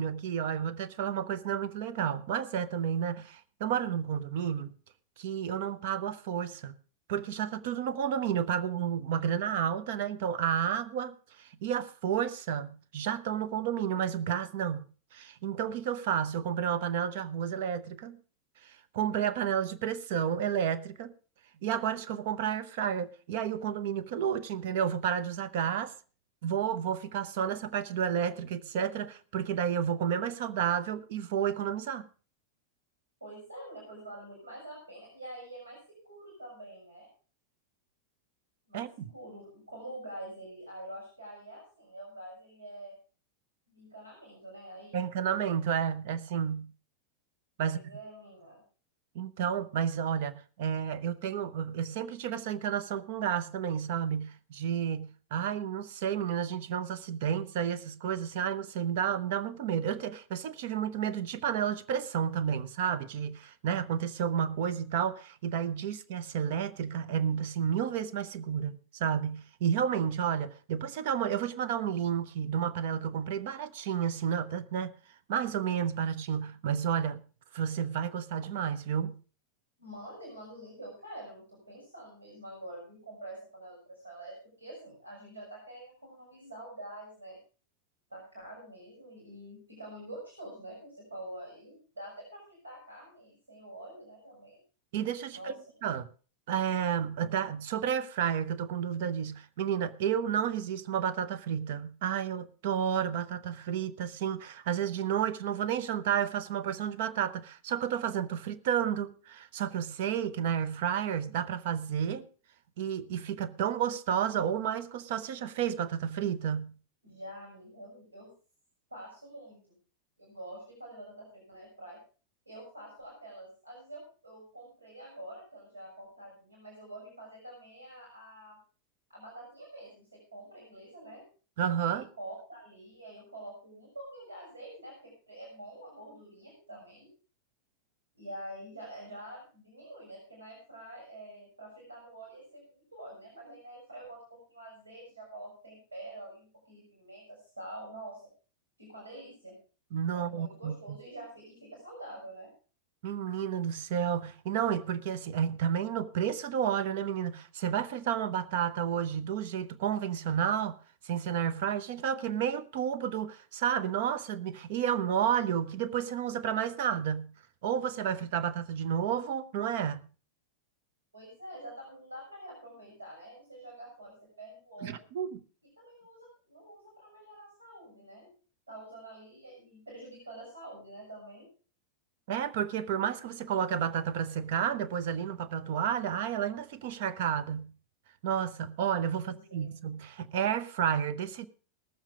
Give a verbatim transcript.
Aqui, ó, eu vou até te falar uma coisa que não é muito legal, mas é também, né. Eu moro num condomínio que eu não pago à força, porque já tá tudo no condomínio, eu pago um uma grana alta, né, então a água e a força já estão no condomínio, mas o gás não. Então o que que eu faço? Eu comprei uma panela de arroz elétrica, comprei a panela de pressão elétrica, e agora acho que eu vou comprar air fryer. E aí o condomínio que lute, entendeu? Eu vou parar de usar gás, vou vou ficar só nessa parte do elétrico, etcétera, porque daí eu vou comer mais saudável e vou economizar. Pois é, depois vale muito mais a pena. E aí é mais seguro também, né? Mais É. seguro. Como o gás, ele aí eu acho que aí é assim, né, o gás ele é de encanamento, né, É aí? encanamento, é, é sim. Mas Pois é, menina. então, mas olha, eh, eu tenho eu eu sempre tive essa encanação com gás também, sabe, de ai, não sei menina, a gente vê uns acidentes aí, essas coisas assim, ai, não sei, me dá me dá muito medo. Eu te eu sempre tive muito medo de panela de pressão também, sabe, de, né, acontecer alguma coisa e tal, e daí diz que essa elétrica é, assim, mil vezes mais segura, sabe. E realmente, olha, depois você dá uma eu vou te mandar um link de uma panela que eu comprei baratinha, assim, na né, mais ou menos baratinho, mas olha, você vai gostar demais, viu. Manda e manda o link, eu quero. Tô pensando mesmo agora, viu, comprar essa panela de pressão elétrica, porque assim, a gente já tá querendo economizar o gás, né? Tá caro mesmo e, e fica muito gostoso, né? Como você falou aí. Dá até pra fritar a carne sem o óleo, né? Também. E deixa eu te Nossa. perguntar, eh, da sobre a air fryer, que eu tô com dúvida disso. Menina, eu não resisto uma batata frita. Ai, eu adoro batata frita, assim. Às vezes de noite eu não vou nem jantar, eu faço uma porção de batata. Só que eu tô fazendo, tô fritando. Só que eu sei que na air fryer dá pra fazer e, e fica tão gostosa ou mais gostosa. Você já fez batata frita? Já, eu, eu faço muito. Eu gosto de fazer batata frita na airfryer. Eu faço aquelas. Às vezes eu, eu comprei agora, aquela já cortadinha, mas eu gosto de fazer também a, a, a batatinha mesmo. Você compra a inglesa, né? E aí Aham. corta ali, aí eu coloco um pouquinho de azeite, né? Porque é bom a gordurinha também. E aí já, é, já diminui, né? Porque na airfryer, é, pra fritar no óleo ia ser muito óleo, né? Mas aí na airfryer eu boto um pouquinho de azeite, já coloco tempero ali, um pouquinho de pimenta, sal. Nossa, fica uma delícia. Fica muito Nossa. gostoso e já fica, e fica saudável, né? Menina do céu. E não, e porque assim, aí também no preço do óleo, né, menina? Você vai fritar uma batata hoje do jeito convencional, sem ser na air fryer, a gente vai o quê? Meio tubo do, sabe? Nossa, me- e é um óleo que depois você não usa pra mais nada. Ou você vai fritar a batata de novo, não é? Pois é, exatamente. Não dá pra reaproveitar, né? Você joga fora, você perde o óleo. Hum. E também não usa, não usa pra melhorar a saúde, né? Tá usando ali e prejudicando a saúde, né? Também. É, porque por mais que você coloque a batata pra secar, depois ali no papel toalha, ai, ela ainda fica encharcada. Nossa, olha, eu vou fazer Pois é. isso. Air fryer desse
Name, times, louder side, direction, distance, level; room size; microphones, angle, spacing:
voice 1, 0.0-4.7 5.2-6.8 7.1-14.8 15.1-18.2 18.9-21.1 21.6-25.9 26.4-32.0 38.7-39.1 44.9-46.7 47.6-47.8 49.1-74.9 75.3-77.2 77.5-79.2 94.9-95.5 95.8-96.1 96.5-112.2 112.8-116.7 131.6-132.1 149.9-151.0 153.0-160.8 161.0-167.3 167.6-170.1 174.8-175.4 182.3-187.7 188.2-191.5, right 8 dB, 50° right, 0.8 m, -31 dB
voice 2, 33.2-37.1 38.7-42.9 43.7-45.0 47.6-48.6 79.8-87.4 88.1-94.6 95.3-95.7 117.0-118.3 118.9-119.6 120.2-122.0 122.5-128.6 129.1-131.2 131.9-137.1 138.1-148.2 148.8-149.5 150.1-152.5 171.1-175.1 175.8-178.3 178.7-181.5 189.2-189.7, right 1 dB, 80° right, 5.7 m, -46 dB
18.5 x 7.4 x 5.0 m
figure-of-eight pair, 90°, 0 cm